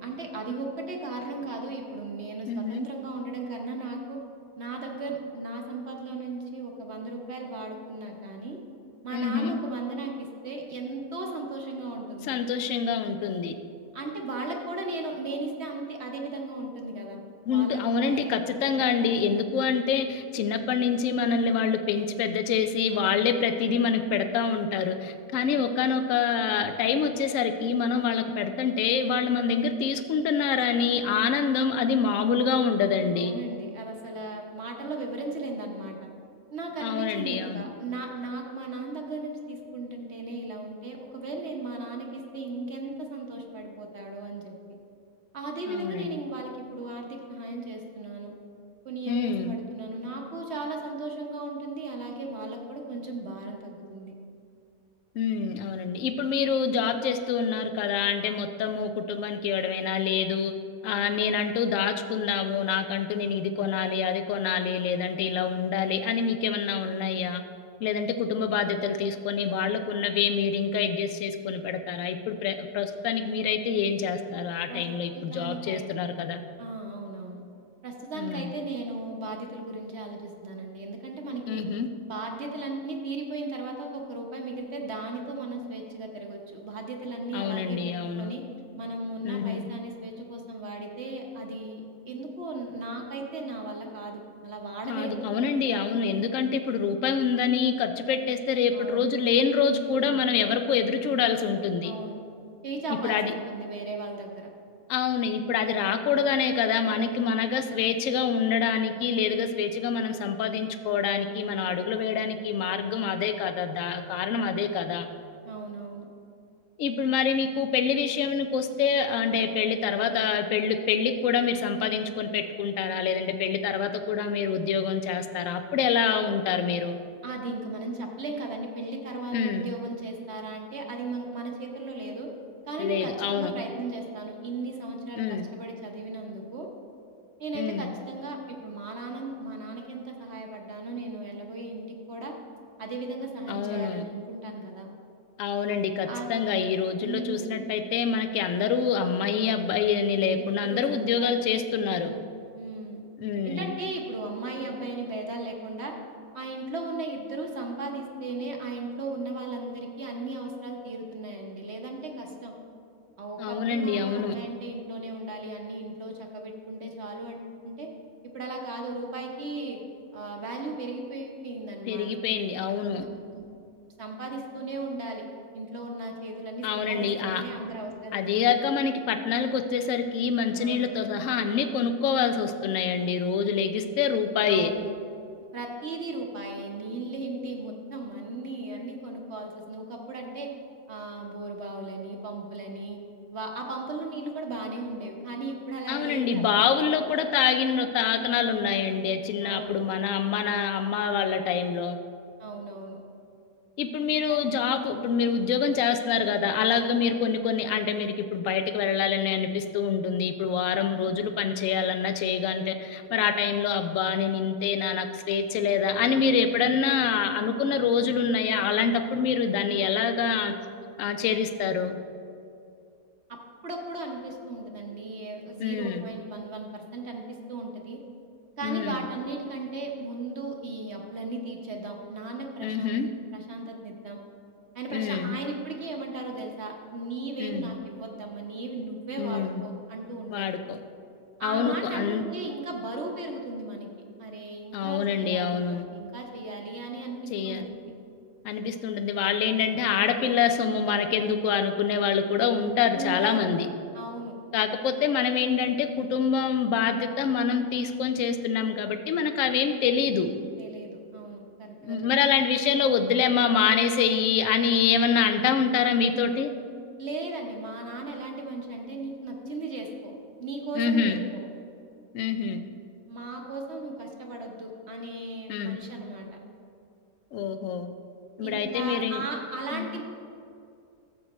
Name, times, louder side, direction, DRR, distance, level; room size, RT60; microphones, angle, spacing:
voice 1, 0.0-4.2 4.6-8.6 9.0-12.3 13.9-17.2 17.5-19.2 22.9-23.3 25.4-25.7 32.3-32.8 33.1-36.1 36.5-44.5 45.3-48.3 48.8-54.1 74.7-74.8 75.1-75.9 76.6-77.4 77.8-81.6 82.1-88.4 88.8-95.2 98.7-99.1 99.7-100.3 101.8-102.2 102.6-104.5 107.0-107.6 111.4-111.8 115.5-116.1 127.2-132.3 132.7-136.7 137.4-142.3 142.8-144.9 146.1-146.3 147.0-147.6 150.3-151.4 152.0-152.2 152.5-153.0 153.4-155.9 156.3-162.5 163.2-167.9 168.3-169.8 170.1-172.1 172.5-172.6 172.9-173.1 173.3-173.4 174.0-175.2 175.5-178.6 180.6-181.2 184.5-184.9 185.5-190.5 190.9-193.0 193.3-196.5 199.4-199.9 202.4-203.0 204.3-204.5 210.9-211.2 223.6-228.0 228.6-234.2 234.7-240.5 241.4-243.9 244.2-247.8 252.9-253.5 253.9-254.4 260.6-262.0 267.0-270.1 270.4-271.4 273.1-276.4 278.4-280.0, right 2 dB, 50° right, 2 dB, 1.1 m, -36 dB
voice 2, 2.5-2.9 9.1-9.6 12.3-13.5 17.5-33.3 36.8-37.6 45.7-46.2 49.1-49.5 55.1-60.5 60.8-67.4 67.8-76.4 78.1-78.5 81.5-81.9 87.3-88.4 89.2-89.7 94.8-101.9 103.0-103.3 104.9-115.1 116.8-127.0 129.3-129.7 132.8-133.5 135.2-135.5 137.5-137.9 143.5-144.1 145.4-152.1 153.2-153.7 163.4-164.4 171.9-173.1 176.6-177.4 178.1-184.7 195.9-202.0 203.8-220.5 221.0-221.9 225.6-226.1 228.6-229.1 232.6-233.1 234.9-235.4 237.4-237.7 239.2-239.7 240.3-240.8 241.4-242.2 244.7-245.9 247.3-247.7 248.4-253.7 254.5-260.3 261.8-266.5 270.8-271.2 272.1-272.6 275.5-275.8 277.3-277.9 278.4-279.2 279.7-280.0, left 7 dB, 70° left, 8 dB, 0.9 m, -26 dB
13.5 x 7.5 x 3.0 m, 2.5 s
omnidirectional pair, 1.6 m